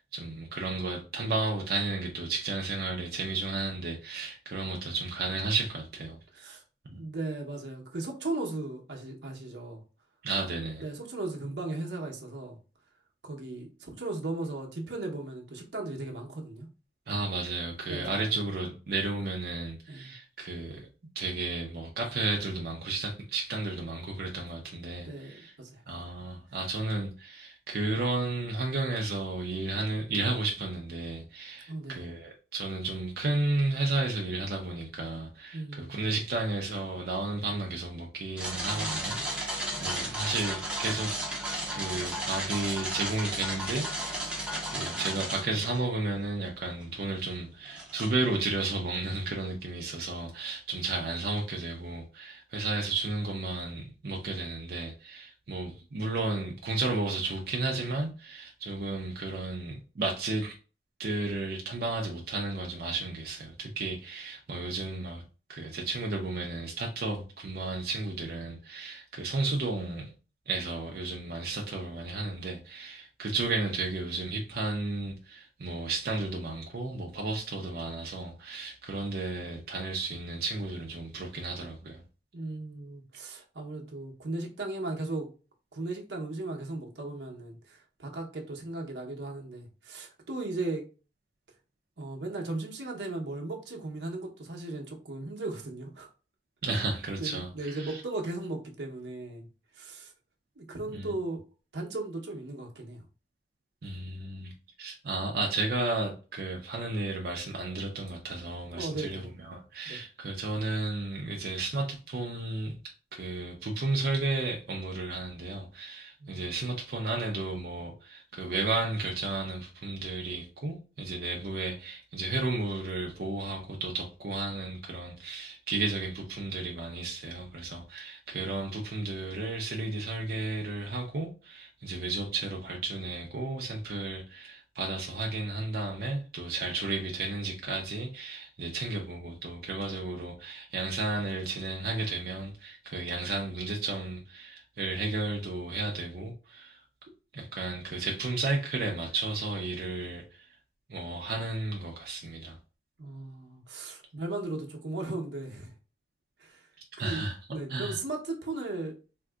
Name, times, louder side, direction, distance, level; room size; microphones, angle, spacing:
voice 1, 0.1-6.6 6.9-7.0 10.2-10.8 17.1-20.9 21.2-25.5 25.9-41.1 41.7-44.4 44.7-60.5 61.0-65.2 65.5-70.1 70.5-82.0 96.6-98.0 100.9-101.1 103.8-104.5 104.8-112.8 113.1-146.8 147.3-150.5 150.9-152.6 157.0-157.4 157.7-158.0, right 3 dB, 60° right, 0.5 m, -33 dB
voice 2, 6.9-9.8 10.8-12.6 13.2-16.7 17.8-18.1 19.9-20.1 25.0-25.8 31.7-32.0 35.5-36.1 82.3-85.3 85.7-90.9 92.0-96.1 97.2-99.4 99.7-100.1 100.6-101.4 101.7-103.0 108.7-109.3 109.9-110.0 116.2-116.5 153.0-155.7 156.4-156.7 157.0-157.2 157.5-158.9, right 2 dB, 85° right, 0.8 m, -37 dB
sound 1, 38.4-45.8 46.4-46.5 47.7-48.1, right 1 dB, 5° right, 0.6 m, -34 dB
3.6 x 2.6 x 2.3 m
head